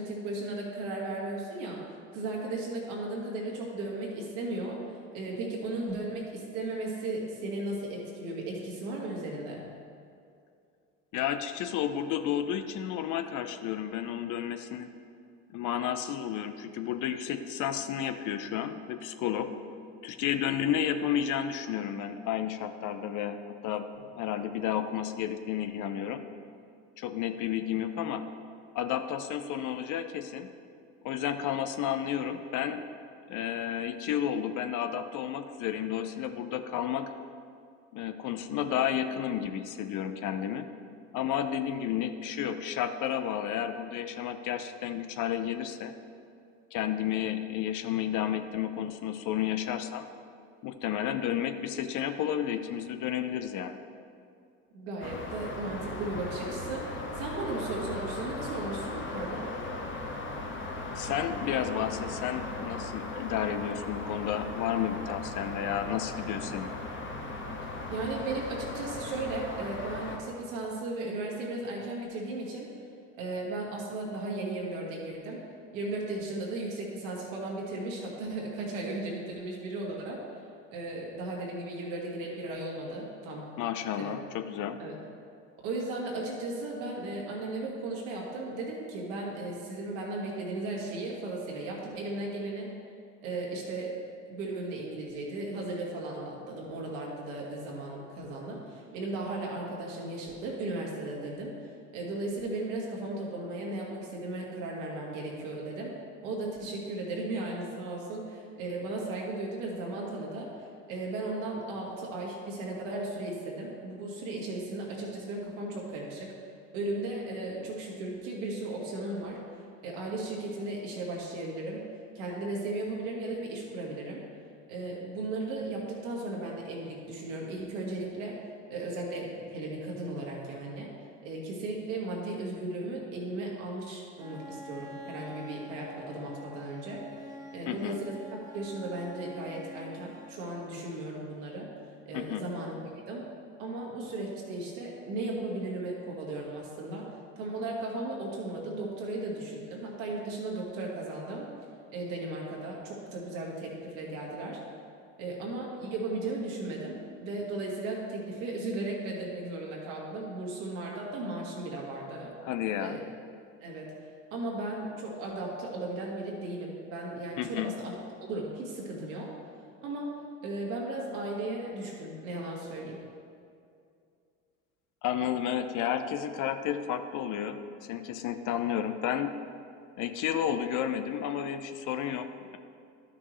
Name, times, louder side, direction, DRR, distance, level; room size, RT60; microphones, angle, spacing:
voice 1, 0.0-1.8 2.1-4.8 5.1-9.6 54.7-59.5 67.9-72.7 73.2-75.4 75.7-80.2 80.7-83.5 84.0-84.1 84.8-85.0 85.6-92.7 93.2-94.0 94.3-101.5 101.9-105.9 106.2-116.3 116.7-119.4 119.8-121.8 122.1-124.3 124.7-130.9 131.2-141.7 142.1-142.7 143.1-143.3 143.6-151.5 151.9-154.6 155.2-162.3 162.8-163.0 163.6-163.9 164.3-167.9 168.2-169.3 169.8-170.1 170.4-173.0, right 2 dB, 75° right, -2 dB, 2.1 m, -36 dB
voice 2, 11.1-14.9 15.5-19.5 20.0-23.9 24.2-26.2 27.0-28.2 28.7-30.5 31.0-32.8 33.3-37.1 37.9-40.7 41.1-45.9 46.7-50.1 50.6-53.8 61.0-66.7 83.6-84.8 137.7-138.0 142.1-142.5 162.4-163.0 167.4-167.7 175.0-177.6 177.9-179.4 180.0-182.6, left 10 dB, 55° left, 9 dB, 0.7 m, -32 dB
sound 1, 55.0-70.2, left 2 dB, 30° left, 1.4 m, -38 dB
Bowed string instrument, 134.2-140.9, left 1 dB, 10° right, 1.2 m, -47 dB
12.5 x 6.0 x 3.1 m, 2.4 s
hypercardioid pair, 70°, 38 cm